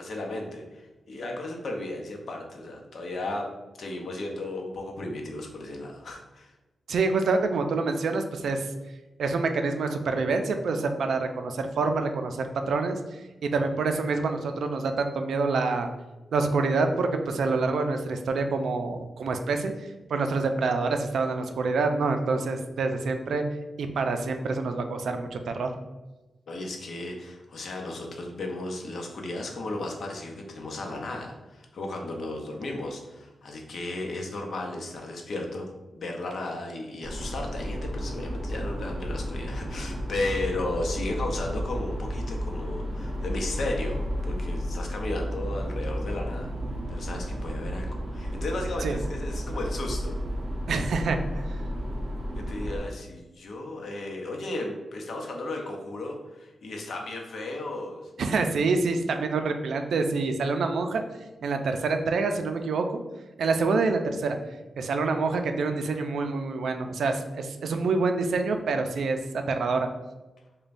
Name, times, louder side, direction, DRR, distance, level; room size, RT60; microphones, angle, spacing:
voice 1, 0.0-3.5 3.8-6.5 26.5-46.5 46.9-50.2 52.4-58.1, left 2 dB, 65° left, 2 dB, 0.6 m, -35 dB
voice 2, 6.9-8.7 9.2-13.0 13.4-15.9 16.3-19.7 20.1-23.4 23.8-25.7 48.8-49.0 50.7-51.4 58.2-61.0 61.4-63.0 63.4-64.4 64.8-69.9, right 3 dB, 85° right, 6 dB, 0.3 m, -26 dB
sound 1, 37.0-52.8, equal, 40° right, 0.6 m, -32 dB
5.1 x 2.2 x 2.5 m, 1.1 s
wide cardioid pair, 110°, 0 cm